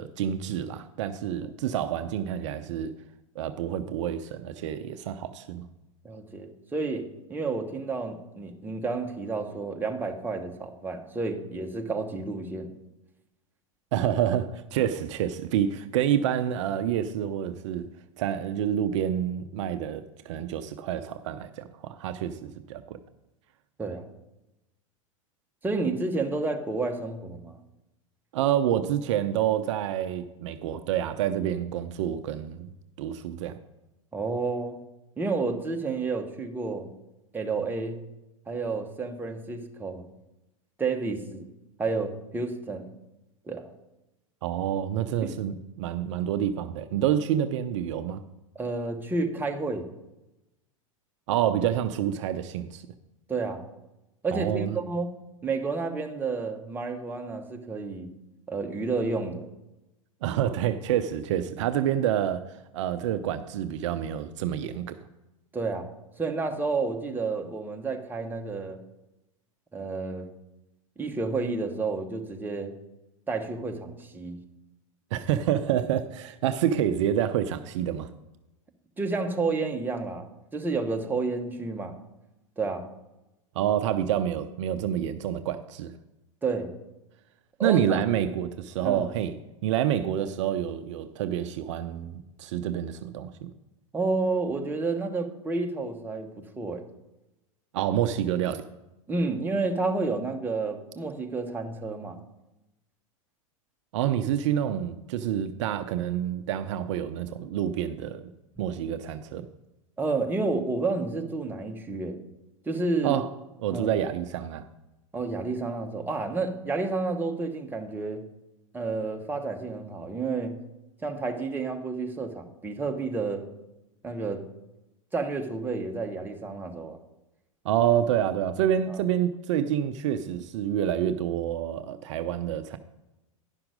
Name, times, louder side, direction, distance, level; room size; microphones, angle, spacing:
voice 1, 0.0-3.0 3.4-5.7 13.9-17.9 18.2-23.0 28.3-32.7 33.0-33.6 44.4-48.2 51.3-52.9 54.3-54.8 60.2-62.5 62.7-65.0 75.1-78.1 83.5-85.9 87.6-89.4 89.6-93.5 97.7-98.6 103.9-108.3 108.6-109.5 113.0-113.3 113.6-114.6 127.6-132.8, right 10 dB, 60° right, 0.6 m, -28 dB
voice 2, 6.0-12.7 23.8-24.1 25.6-27.6 34.1-34.8 35.2-36.9 37.3-38.0 38.5-40.1 40.8-41.5 41.8-42.9 43.5-43.7 45.2-45.3 48.5-49.9 53.3-53.6 54.2-55.1 55.4-58.1 58.5-59.5 65.5-65.9 66.2-68.8 69.7-70.3 71.0-72.7 73.3-74.4 79.0-80.3 80.5-82.0 82.6-82.9 86.4-86.7 87.6-88.0 88.8-89.1 93.9-96.3 96.6-96.8 99.1-102.2 110.0-112.2 112.7-113.2 113.7-113.9 115.1-118.2 118.7-120.6 121.0-123.5 124.0-124.4 125.1-127.0 128.9-129.0, right 3 dB, 10° right, 1.2 m, -30 dB
10.5 x 5.8 x 5.1 m
hypercardioid pair, 100°, 17 cm